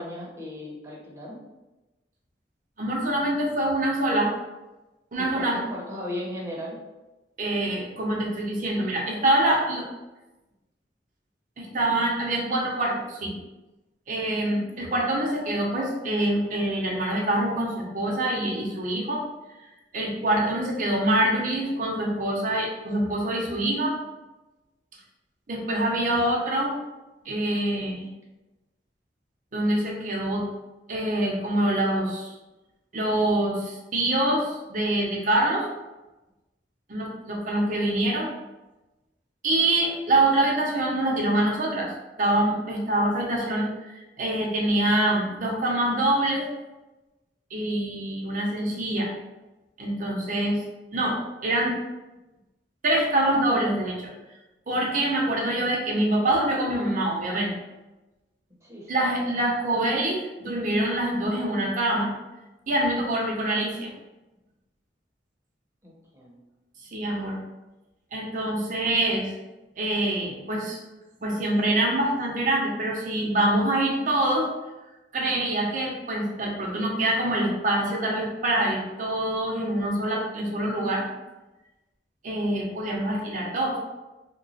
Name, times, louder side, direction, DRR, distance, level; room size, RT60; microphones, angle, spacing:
voice 1, 0.0-1.4 5.2-6.8 58.6-58.9 65.8-66.5, left 1 dB, 15° right, -4 dB, 0.8 m, -36 dB
voice 2, 2.8-4.3 5.1-5.6 7.4-9.9 11.6-13.3 14.1-19.2 19.9-24.0 25.5-26.8 27.3-28.0 29.5-30.4 30.9-32.3 32.9-35.7 36.9-38.3 39.4-41.9 42.2-46.5 47.5-49.1 49.8-50.6 50.9-51.8 52.8-54.1 54.7-57.5 58.9-62.1 62.7-63.9 66.9-67.4 68.1-69.3 69.8-70.8 71.2-74.5 75.1-81.1 82.2-83.8, right 1 dB, 50° right, -1 dB, 0.7 m, -25 dB
3.0 x 2.2 x 4.0 m, 1.1 s
head